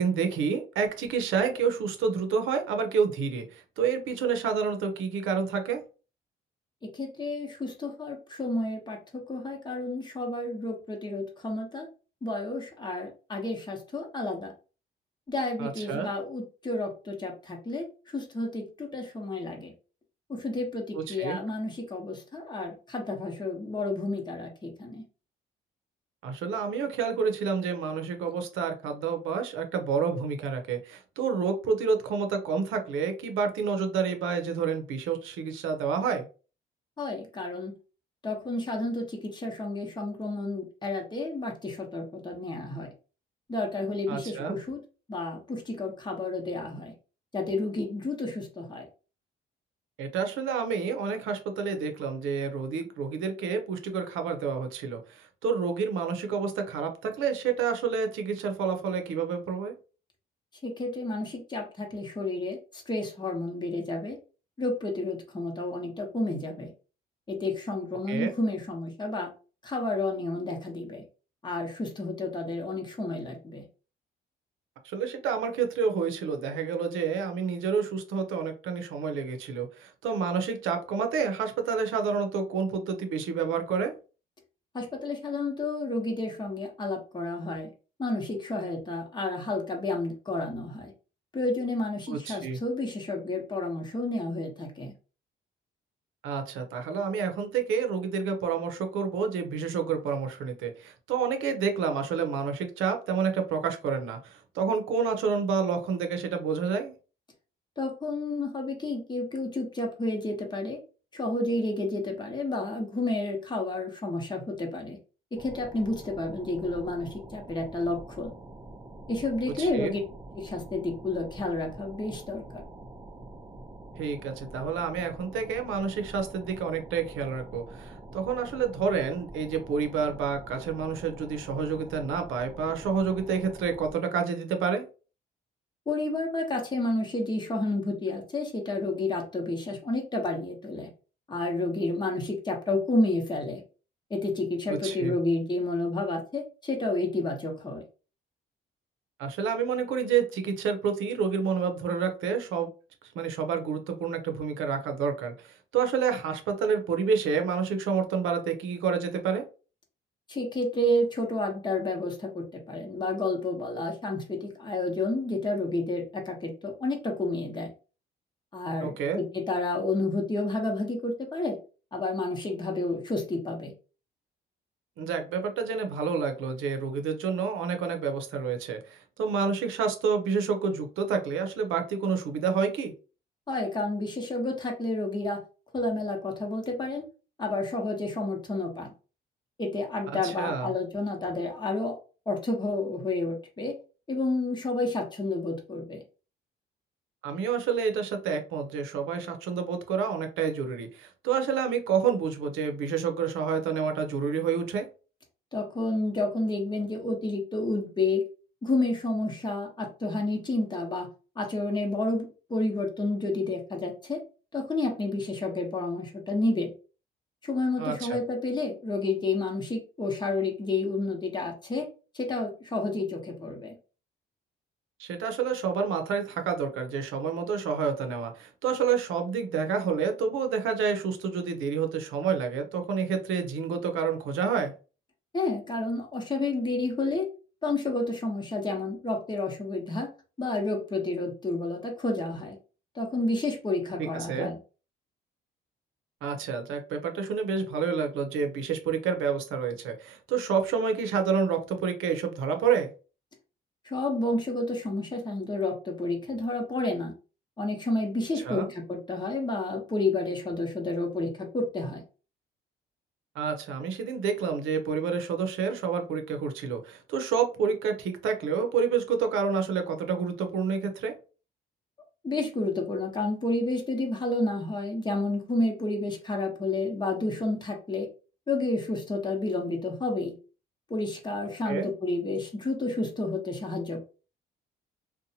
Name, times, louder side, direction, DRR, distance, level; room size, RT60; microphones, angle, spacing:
voice 1, 0.0-5.8 15.6-16.1 20.9-21.4 26.2-36.3 44.1-44.6 50.0-59.7 68.1-68.3 74.8-83.9 92.1-92.6 96.2-106.9 119.6-119.9 124.0-134.9 144.7-145.1 149.2-152.7 153.1-159.4 168.8-169.2 175.0-182.9 190.2-190.7 197.2-204.9 217.8-218.2 225.0-234.7 244.0-244.5 246.2-252.9 258.4-258.7 263.4-271.1 281.7-281.9, right 6 dB, 85° right, 5 dB, 0.6 m, -29 dB
voice 2, 6.8-11.9 12.2-14.5 15.3-19.7 20.3-25.1 37.0-37.7 38.2-42.9 43.5-44.8 45.1-46.9 47.3-48.8 60.6-64.2 64.6-66.7 67.3-69.3 69.6-71.0 71.4-73.6 84.7-87.7 88.0-90.9 91.3-94.9 107.8-110.8 111.1-115.0 115.3-118.3 119.1-120.0 120.3-122.6 135.9-140.9 141.3-143.6 144.1-147.8 160.3-167.7 168.5-171.6 171.9-173.7 183.5-185.4 185.7-187.0 187.4-188.9 189.6-192.0 192.3-193.8 194.1-196.0 205.5-208.2 208.6-211.1 211.4-214.2 214.5-216.7 217.4-221.9 222.1-223.7 235.3-237.3 237.6-240.1 240.4-242.6 242.9-244.6 253.8-257.1 257.6-262.0 272.2-278.1 278.5-280.3 280.9-284.0, left 2 dB, 20° left, 1 dB, 0.9 m, -30 dB
sound 1, 115.3-133.9, right 2 dB, 15° right, 0.5 m, -46 dB
2.6 x 2.2 x 2.7 m, 0.35 s
cardioid pair, 90°, 20 cm